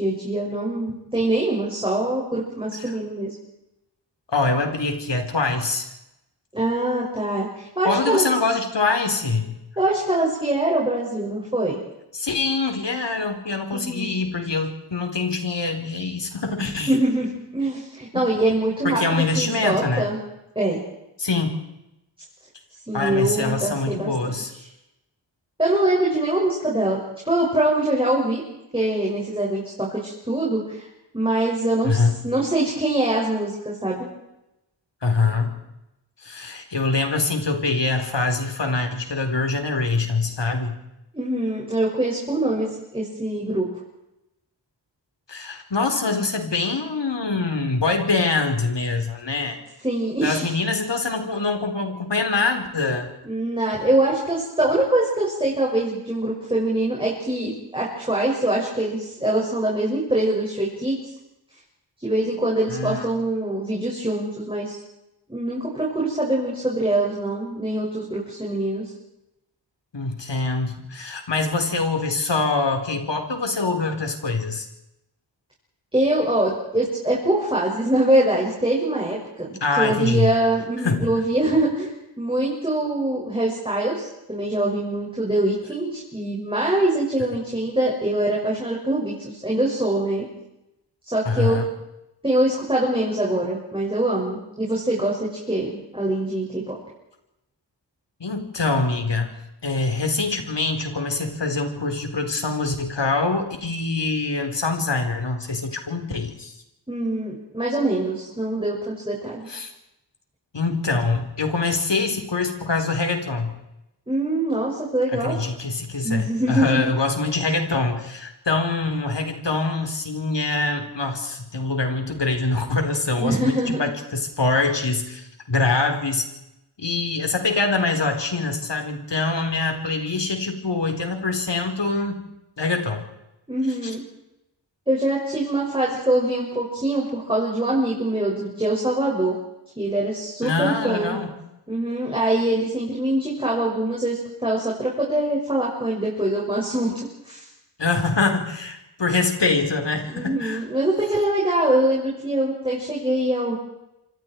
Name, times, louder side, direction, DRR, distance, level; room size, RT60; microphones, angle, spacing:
voice 1, 0.0-3.3 6.5-8.3 9.8-11.8 13.7-14.1 16.9-20.2 20.5-20.8 22.9-24.1 25.6-27.0 27.2-28.4 28.7-30.9 31.1-34.1 41.1-43.7 49.8-50.5 53.2-61.1 62.0-64.8 65.3-68.9 75.9-81.9 82.2-90.3 91.0-91.6 92.2-96.8 106.9-109.5 114.1-115.4 116.0-116.9 123.2-123.8 133.5-134.0 134.9-139.4 139.8-141.2 141.7-147.5 150.1-153.5, right 1 dB, 10° right, -4 dB, 6.5 m, -23 dB
voice 2, 4.3-5.9 7.8-9.5 12.1-17.0 18.1-18.2 18.8-20.1 21.2-21.5 22.9-24.5 31.8-32.2 35.0-35.5 36.2-40.8 45.3-49.6 50.2-53.1 62.7-63.1 69.9-74.7 79.6-80.3 80.8-81.0 91.2-91.7 98.2-99.4 99.6-106.5 109.5-109.7 110.5-113.5 115.2-126.2 126.8-132.2 132.6-133.0 133.8-133.9 140.4-141.3 147.8-150.6, left 3 dB, 70° left, 5 dB, 4.3 m, -24 dB
27.0 x 27.0 x 4.7 m, 0.90 s
wide cardioid pair, 85°, 44 cm